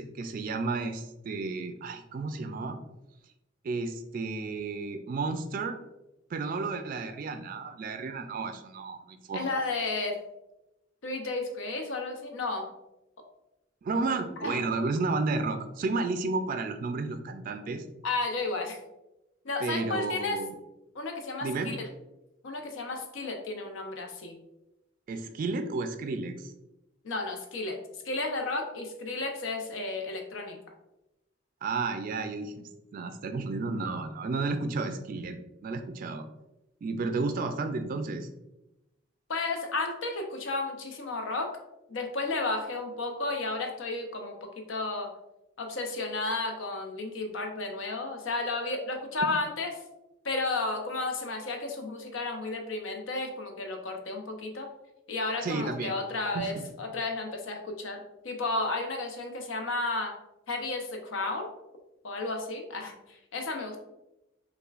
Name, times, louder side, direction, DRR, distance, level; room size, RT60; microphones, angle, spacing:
voice 1, 0.0-2.8 3.6-5.8 6.3-9.5 13.8-17.8 19.6-20.5 21.4-21.7 25.1-26.5 31.6-35.4 35.6-36.3 36.8-38.3 55.4-56.0 56.3-56.7, right 3 dB, 45° right, 7 dB, 0.3 m, -32 dB
voice 2, 9.3-10.2 11.0-12.7 14.4-14.5 18.0-18.8 19.4-20.4 20.9-21.9 22.4-24.4 27.0-27.8 28.0-30.6 39.3-41.6 41.9-45.1 45.6-49.8 50.2-54.7 55.1-60.2 60.5-61.5 62.0-63.8, left 2 dB, 85° left, 3 dB, 0.7 m, -33 dB
5.4 x 2.2 x 2.4 m, 0.94 s
head